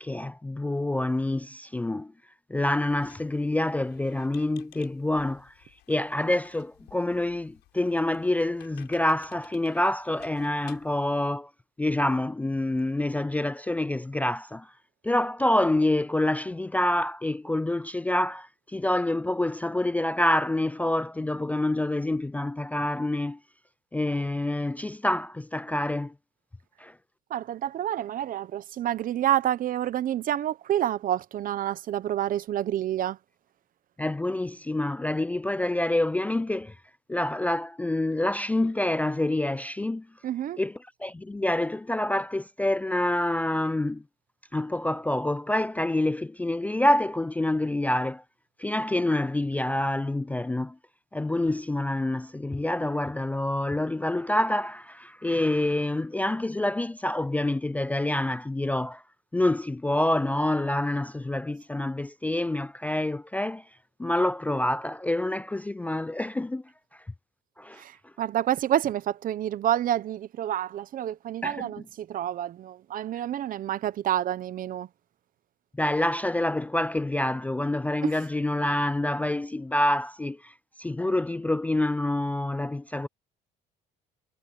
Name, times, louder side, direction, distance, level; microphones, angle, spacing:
voice 1, 0.0-2.1 2.5-5.5 5.9-11.5 11.8-14.7 15.0-23.4 23.9-26.1 26.8-26.9 34.0-36.8 37.1-40.1 40.6-40.7 41.0-44.0 44.5-48.2 48.6-50.8 51.1-59.0 59.3-63.7 64.0-66.6 67.6-67.8 71.4-71.6 75.8-83.1, left 1 dB, 10° left, 0.3 m, -27 dB
Squeak, 2.9-11.0, left 16 dB, 85° left, 7.4 m, -56 dB
voice 2, 27.3-33.2 40.2-40.6 67.8-74.9 78.0-78.2, right 11 dB, 55° right, 0.9 m, -28 dB
cardioid pair, 110°, 17 cm